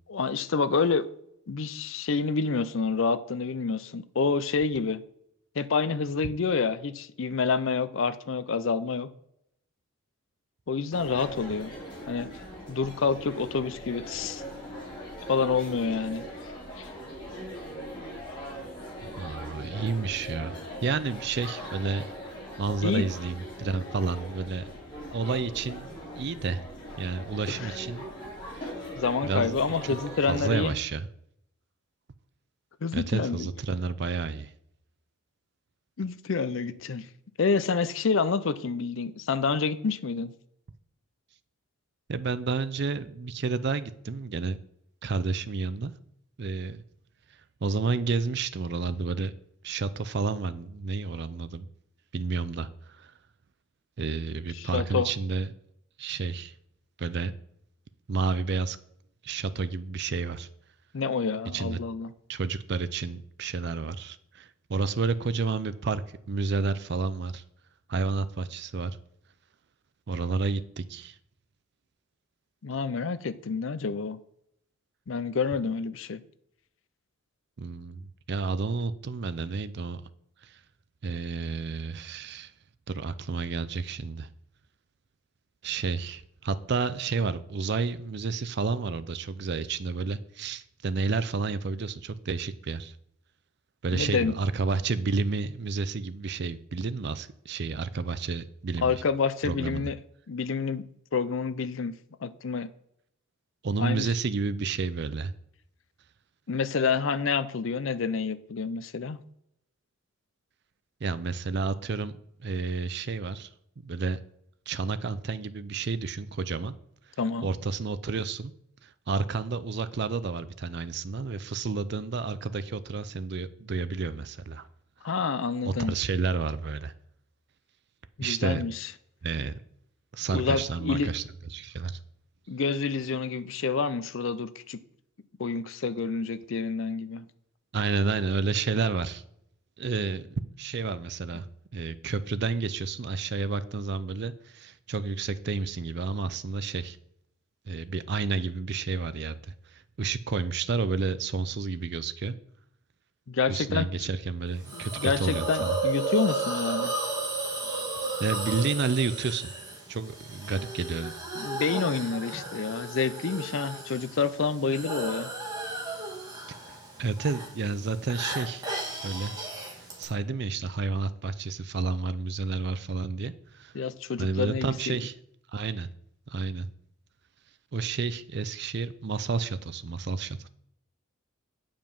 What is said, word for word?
Aa, İşte bak öyle bir şeyini bilmiyorsun, onun rahatlığını bilmiyorsun. O şey gibi. Hep aynı hızda gidiyor ya. Hiç ivmelenme yok, artma yok, azalma yok. O yüzden rahat oluyor. Hani dur kalk yok, otobüs gibi tıs falan olmuyor yani. Aa, iyiymiş ya. Yani bir şey böyle manzara İyi. izleyeyim falan falan böyle olay için iyi de yani ulaşım için Zaman biraz kaybı ama hızlı çok trenler fazla iyi. yavaş ya. Hızlı Evet evet, trenle hızlı gideceksin. trenler bayağı iyi. Hızlı trenle gideceksin. Ee, sen Eskişehir'i anlat bakayım bildiğin. Sen daha önce gitmiş miydin? E ben daha önce bir kere daha gittim gene kardeşimin yanına. E, O zaman gezmiştim oralarda, böyle şato falan var. Ne oranın adı bilmiyorum da. E, Bir parkın Şato. içinde şey, böyle mavi beyaz şato gibi bir şey var. Ne o ya? İçinde Allah Allah. çocuklar için bir şeyler var. Orası böyle kocaman bir park, müzeler falan var. Hayvanat bahçesi var. Oralara gittik. Aa, merak ettim, ne acaba o? Ben görmedim öyle bir şey. Hmm, Ya adını unuttum ben de, neydi o? Ee, Dur, aklıma gelecek şimdi. Şey, hatta şey var, uzay müzesi falan var orada, çok güzel, içinde böyle deneyler falan yapabiliyorsun, çok değişik bir yer. Böyle Ne şey, den arka bahçe bilimi müzesi gibi bir şey, bildin mi as şeyi, arka bahçe bilimi Arka bahçe programını? bilimini bilimini programını bildim. Aklıma Onun aynı müzesi gibi bir şey böyle. mesela, ha, ne yapılıyor? Ne deney yapılıyor mesela? Ya mesela atıyorum, eee, şey var, böyle çanak anten gibi bir şey düşün, kocaman. Tamam. Ortasına oturuyorsun. Arkanda uzaklarda da var bir tane aynısından ve fısıldadığında arkadaki oturan seni duya- duyabiliyor mesela. Ha, O tarz anladım. şeyler var böyle. İşte Güzelmiş. eee sarkaçlar, Uzak ili markaçlar, değişik şeyler. göz illüzyonu gibi bir şey var mı? Şurada dur, küçük boyun kısa görünecek diğerinden gibi. Aynen aynen, öyle şeyler var. Ee, Şey var mesela, e, köprüden geçiyorsun, aşağıya baktığın zaman böyle çok yüksekteymişsin gibi ama aslında şey, e, bir ayna gibi bir şey var yerde. Işık koymuşlar, o böyle sonsuz gibi gözüküyor. Üstünden Gerçekten geçerken böyle kötü kötü oluyor falan. gerçekten yutuyor musun yani? E, bildiğin halde yutuyorsun. Çok garip geliyor. Beyin oyunları işte ya. Zevkliymiş ha. Çocuklar falan bayılır oraya. Evet, evet, yani zaten şey, böyle saydım ya, işte hayvanat bahçesi falan var, müzeler var falan diye. Biraz Hani çocukların böyle tam ilgisi. şey, aynen aynen. O şey, Eskişehir Masal Şatosu, Masal Şato.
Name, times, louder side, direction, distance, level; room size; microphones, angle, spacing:
voice 1, 0.1-1.1 1.5-5.0 5.6-9.1 10.7-11.7 12.1-12.3 12.7-14.4 15.3-16.2 16.8-16.9 22.8-23.1 27.5-27.7 29.0-30.7 32.8-33.5 36.0-37.1 37.4-40.3 54.6-55.1 60.9-62.1 72.6-74.2 75.1-76.2 93.9-94.3 98.8-100.0 100.3-100.8 101.1-101.9 102.2-102.7 103.8-104.1 106.5-109.2 117.2-117.5 125.0-125.9 128.2-128.9 130.3-131.1 132.5-134.8 135.4-137.3 153.3-153.9 154.7-157.0 161.4-165.3 173.7-175.0, left 5 dB, 70° left, 0.5 m, -28 dB
sound 1, 10.9-30.7, equal, 25° left, 3.1 m, -40 dB
voice 2, 19.2-20.6 20.8-22.1 22.6-24.6 25.1-26.6 27.0-28.1 28.5-28.7 29.2-29.6 30.3-31.1 32.9-34.5 42.1-44.6 45.0-45.9 46.4-46.8 47.6-49.3 49.6-51.7 52.1-52.7 53.0-53.1 54.0-55.5 56.0-56.5 57.0-57.3 58.1-58.8 59.2-60.5 61.5-61.8 62.3-67.4 67.9-69.0 70.1-71.2 77.6-80.1 80.4-80.6 81.0-82.5 82.9-84.3 85.6-92.9 93.8-99.0 99.4-99.9 103.6-105.3 111.0-113.5 113.8-114.2 114.7-116.7 117.4-118.5 118.8-124.7 125.6-126.9 128.2-128.6 129.2-129.5 130.1-131.2 131.5-132.0 137.7-139.2 139.8-141.5 141.7-147.0 147.7-152.4 153.5-155.8 158.2-159.5 159.9-161.1 166.5-166.6 167.0-168.7 169.0-169.4 169.7-173.7 174.2-175.1 175.5-175.9 176.3-176.7 177.7-180.5, right 4 dB, 55° right, 0.5 m, -30 dB
Hiss, 154.7-170.0, right 2 dB, 20° right, 1.7 m, -34 dB
9.1 x 5.2 x 5.3 m
head